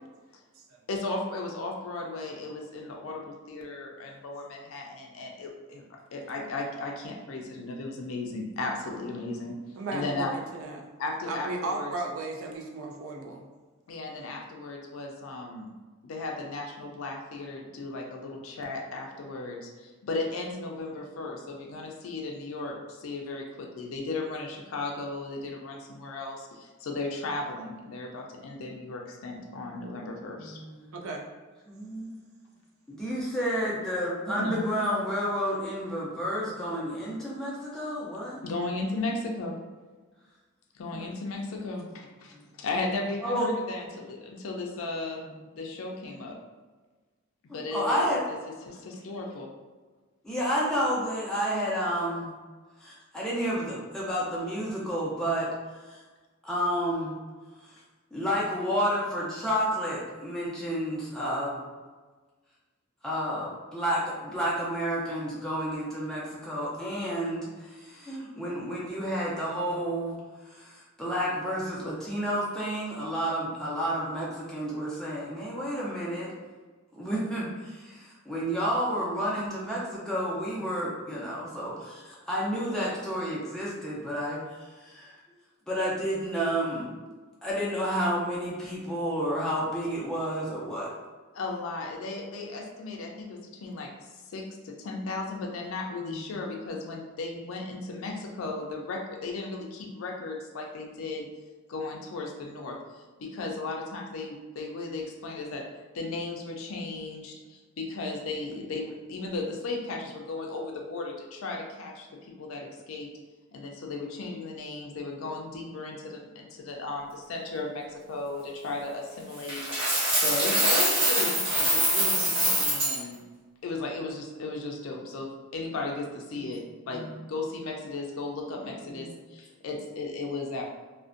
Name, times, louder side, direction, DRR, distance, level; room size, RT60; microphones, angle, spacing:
voice 1, 0.9-5.8 6.1-9.6 9.9-10.3 11.0-11.9 13.9-15.7 16.0-30.6 34.4-34.7 38.4-39.6 40.7-45.2 45.5-46.3 47.5-48.2 48.7-49.5 91.3-93.9 94.3-101.2 101.7-105.6 105.9-112.1 112.4-113.1 113.5-123.2 123.6-130.6, left 3 dB, 75° left, 0 dB, 0.4 m, -35 dB
voice 2, 9.7-10.8 11.2-13.5 30.9-31.2, right 2 dB, 80° right, 1 dB, 0.4 m, -35 dB
voice 3, 30.4-31.0 31.7-32.1 32.9-38.4 40.9-41.1 42.3-42.4 43.2-43.5 45.4-45.5 47.7-48.2 50.2-52.3 52.8-55.5 55.8-56.0 56.4-57.2 57.6-57.8 58.1-61.6 63.0-76.3 76.9-85.2 85.7-86.9 87.4-90.9 96.0-96.2 126.8-127.1 128.9-129.1, equal, 5° left, -7 dB, 0.4 m, -30 dB
Coin (dropping), 119.5-123.0, right 1 dB, 25° right, 0.9 m, -24 dB
2.4 x 2.1 x 2.5 m, 1.3 s
head